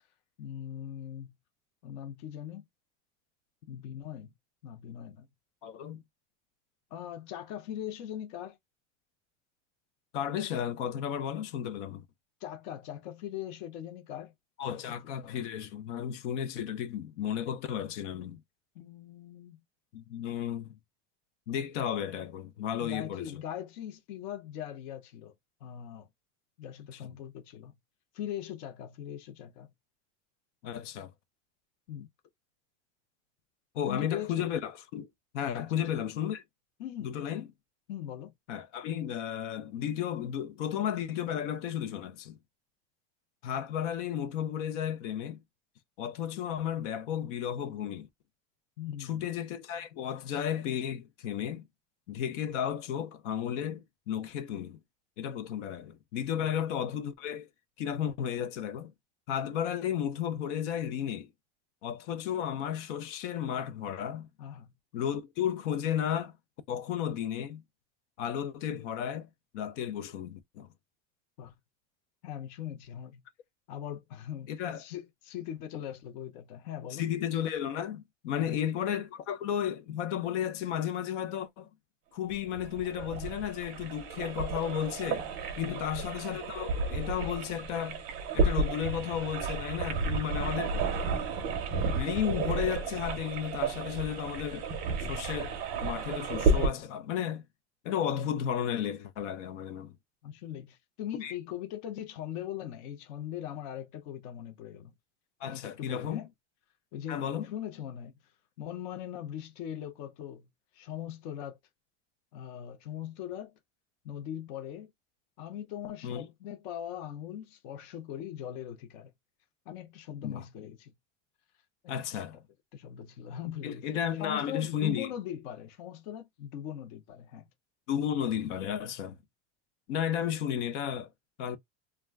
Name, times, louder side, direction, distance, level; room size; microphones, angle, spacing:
voice 1, 0.4-1.3 1.8-2.7 3.7-4.3 4.6-5.3 6.9-8.6 12.4-14.3 14.7-15.0 18.8-19.6 22.8-25.3 25.6-26.1 26.6-27.7 28.1-29.7 31.9-32.1 33.9-34.5 35.6-35.7 36.8-37.2 37.9-38.3 48.8-49.2 56.4-56.6 64.4-64.7 71.4-71.5 72.2-73.2 73.7-74.5 74.8-77.0 78.3-78.6 85.6-85.8 100.2-104.9 105.4-106.3 106.9-108.2 108.6-110.5 110.7-111.6 112.3-113.5 114.0-114.9 115.4-119.1 119.7-120.9 121.8-122.0 122.7-123.9 124.2-127.4, left 10 dB, 45° left, 0.4 m, -40 dB
voice 2, 5.6-6.0 10.1-12.1 14.6-18.4 19.9-20.8 21.5-23.4 30.6-31.1 33.7-35.1 35.3-36.4 37.0-37.5 38.5-42.4 43.4-45.4 46.0-48.1 49.0-51.6 52.1-54.8 55.2-57.5 57.8-58.9 59.3-61.3 61.8-64.3 64.9-66.4 66.7-67.6 68.2-70.7 74.5-74.8 76.9-81.7 82.1-85.3 85.6-88.0 88.3-90.8 91.9-94.7 95.0-95.5 95.8-97.4 97.8-99.9 101.2-101.3 105.4-106.2 107.1-107.5 116.0-116.3 120.2-120.4 121.9-122.4 123.6-125.1 127.9-129.2 129.9-131.1 131.4-131.6, left 9 dB, 80° left, 0.6 m, -33 dB
sound 1, 82.3-96.7, right 4 dB, 25° right, 0.5 m, -32 dB
2.3 x 2.1 x 3.3 m
supercardioid pair, 175°, 36 cm